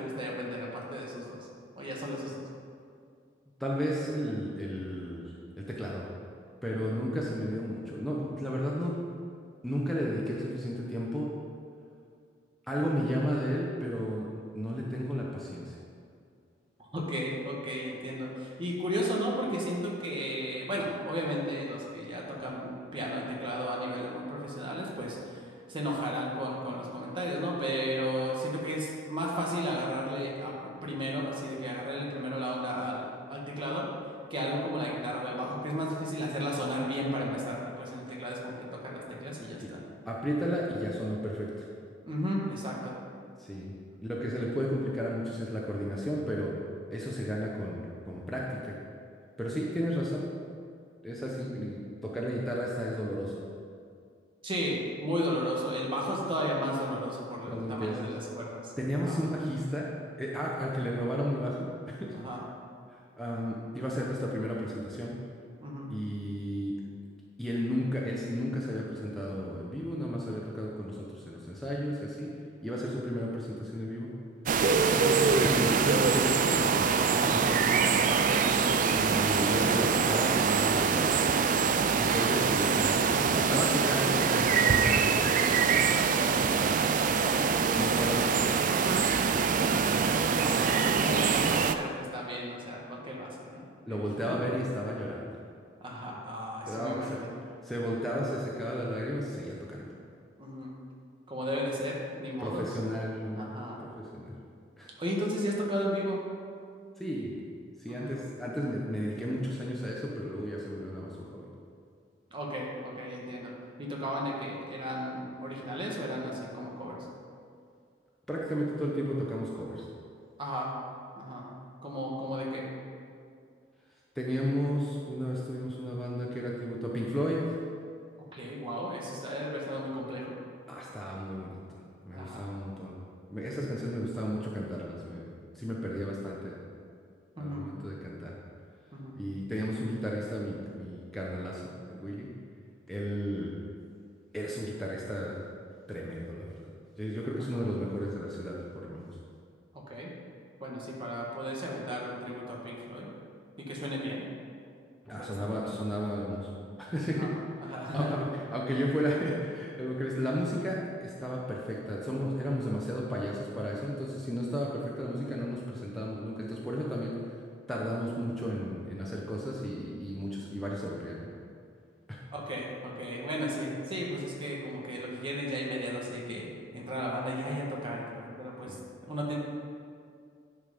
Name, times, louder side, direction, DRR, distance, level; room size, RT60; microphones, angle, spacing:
voice 1, 0.0-1.5 1.8-2.4 6.8-7.0 16.9-33.9 34.3-39.8 42.0-42.9 54.4-54.7 55.0-58.7 59.0-59.3 62.2-62.4 65.6-66.0 78.2-78.6 80.9-81.0 82.7-83.7 85.8-86.8 87.1-87.8 90.3-94.4 95.8-97.4 100.4-100.7 101.3-102.7 103.3-103.8 105.0-106.2 107.9-108.2 112.3-113.5 113.8-117.1 120.4-120.7 121.2-121.4 121.8-122.7 128.3-130.3 132.1-132.4 137.4-137.6 138.9-139.1 147.4-147.6 149.9-150.1 150.6-153.1 153.7-154.2 155.1-155.6 157.1-157.3 157.6-158.1 172.3-176.5 176.7-178.8 179.1-179.4, equal, 30° right, -2 dB, 1.5 m, -35 dB
voice 2, 3.6-5.3 5.7-6.1 6.6-8.9 9.6-11.3 12.7-14.3 14.5-15.7 39.6-39.7 40.1-41.5 43.4-43.7 44.0-46.5 46.9-48.7 49.4-50.2 51.0-53.3 57.5-58.0 58.8-59.9 60.2-62.1 62.9-65.1 65.9-66.7 67.4-72.3 72.6-74.1 75.0-77.8 78.9-81.1 82.0-85.5 87.7-88.7 89.0-89.5 93.9-95.2 96.7-97.2 97.6-99.9 102.4-103.5 103.8-104.3 104.8-104.9 107.0-107.3 107.8-111.4 118.3-119.9 124.2-127.4 130.7-133.0 133.3-136.6 137.4-138.3 139.2-142.3 142.9-143.5 144.3-145.4 145.9-146.7 147.0-148.6 148.8-149.1 155.1-156.5 156.8-157.3 157.7-167.1 167.7-171.3 172.1-172.2 178.7-178.8, equal, ahead, -5 dB, 0.9 m, -33 dB
sound 1, 74.5-91.8, right 5 dB, 45° right, 0.4 m, -25 dB
10.5 x 5.5 x 5.2 m, 2.3 s
head